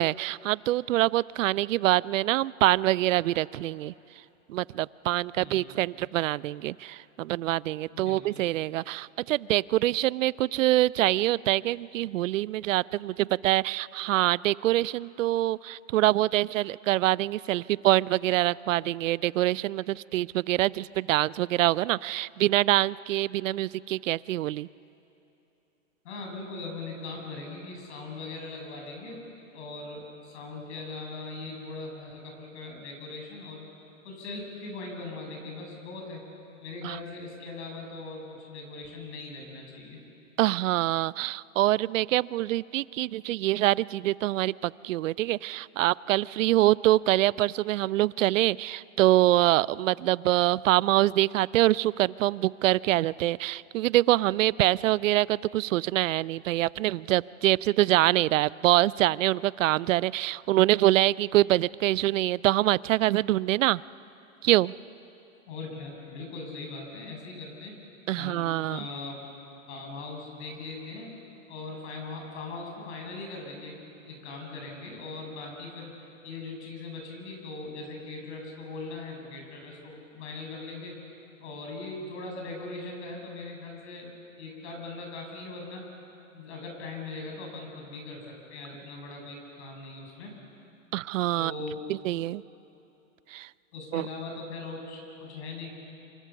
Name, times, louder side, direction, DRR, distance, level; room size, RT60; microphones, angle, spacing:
voice 1, 0.0-3.9 4.5-24.7 36.8-37.0 40.4-63.8 64.4-64.7 68.1-68.8 90.9-91.5 92.0-92.4 93.3-93.5 93.9-94.1, right 15 dB, 70° right, 21 dB, 0.6 m, -25 dB
voice 2, 5.4-5.9 7.9-8.4 26.0-29.2 29.5-33.7 34.0-36.2 36.6-40.0 65.5-67.8 68.2-69.2 69.7-71.1 71.5-73.8 74.1-75.9 76.2-81.0 81.4-85.8 86.3-90.4 91.3-91.9 93.7-95.7, left 3 dB, 55° left, 1 dB, 6.9 m, -40 dB
27.0 x 25.0 x 7.0 m, 2.9 s
hypercardioid pair, 140°, 40 cm